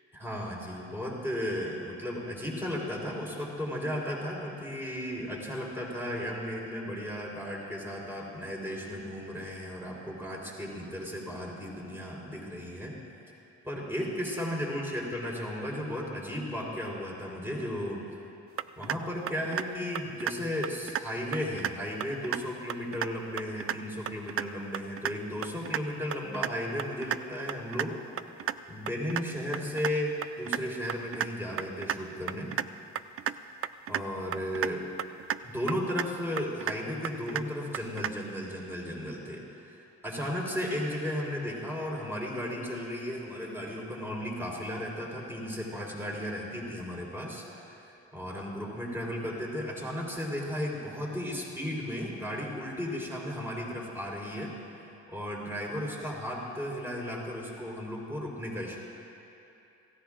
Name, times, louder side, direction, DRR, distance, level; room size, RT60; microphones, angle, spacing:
voice 1, 0.1-12.9 13.6-18.0 18.8-28.0 28.7-32.5 33.9-34.8 35.4-47.8 48.1-54.5 55.1-58.8, equal, 10° right, -3 dB, 4.0 m, -35 dB
sound 1, 18.6-19.0 19.3-19.7 20.0-20.3 20.6-21.0 21.3-21.7 22.0-22.4 22.7-23.1 23.4-23.8 24.1-24.4 24.7-25.1 25.4-25.8 26.1-26.5 26.8-27.2 27.5-27.9 28.2-28.5 28.9-29.2 29.5-29.9 30.2-30.6 30.9-31.3 31.6-32.0 32.3-32.6 33.0-33.4 33.6-34.0 34.3-34.7 35.0-35.4 35.7-36.1 36.4-36.8 37.0-37.4 37.7-38.1, right 10 dB, 50° right, 0.5 m, -31 dB
27.5 x 16.0 x 2.5 m, 2.9 s
cardioid pair, 90°, 30 cm